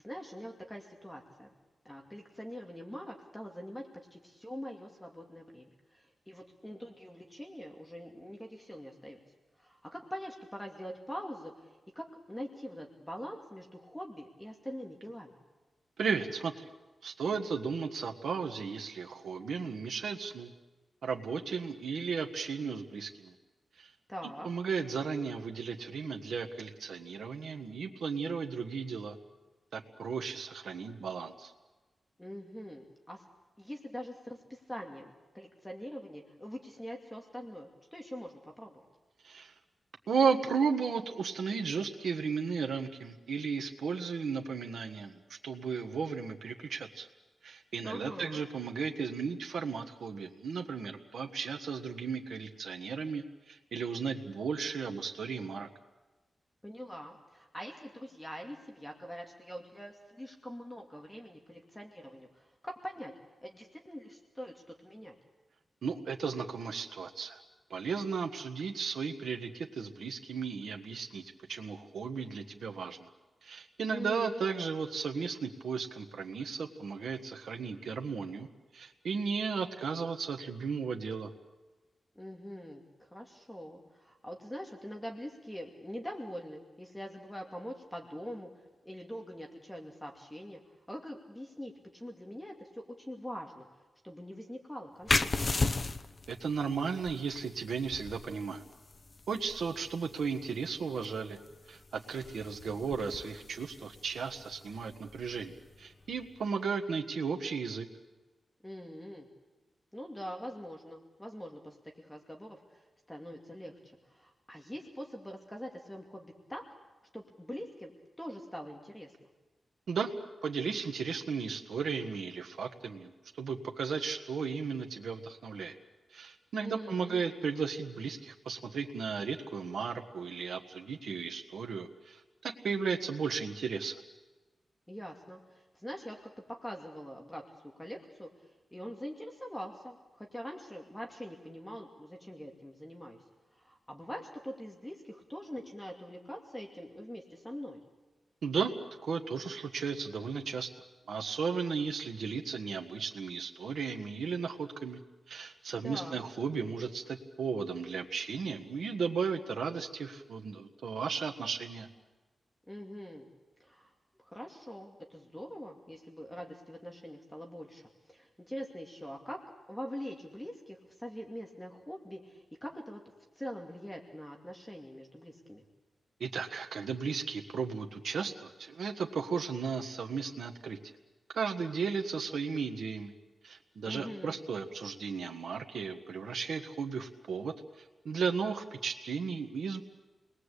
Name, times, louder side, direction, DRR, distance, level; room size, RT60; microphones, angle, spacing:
voice 1, 0.0-1.5 1.8-9.2 9.6-15.4 24.1-24.5 32.2-33.2 33.6-38.8 47.8-48.4 56.6-63.1 63.4-65.2 73.9-74.4 82.1-90.6 90.9-93.7 94.0-95.3 108.6-109.3 109.9-113.7 114.1-116.6 117.1-117.9 118.2-119.1 126.6-127.3 134.9-136.3 136.6-137.4 137.8-138.3 138.7-143.2 143.5-147.8 155.8-156.2 162.7-163.3 163.6-163.9 164.2-169.4 169.7-173.0 173.4-175.6 183.9-184.3, equal, 10° left, 2 dB, 2.5 m, -44 dB
voice 2, 16.0-16.7 17.0-20.5 21.0-23.3 23.8-23.9 24.4-29.1 29.7-31.5 39.2-39.5 40.1-47.1 47.4-55.7 65.8-67.4 67.7-73.1 73.4-78.5 78.7-81.3 96.3-98.6 99.3-101.4 101.7-107.9 119.9-120.1 120.4-123.1 123.4-125.7 126.1-134.0 148.4-148.7 149.0-150.7 151.1-155.0 155.3-161.9 176.2-180.8 181.3-183.1 183.4-187.5 188.0-189.8, right 5 dB, 90° right, 3 dB, 1.6 m, -35 dB
sound 1, 95.1-106.4, left 3 dB, 35° left, 1.0 m, -37 dB
29.0 x 20.5 x 8.4 m, 1.2 s
wide cardioid pair, 115°, 0 cm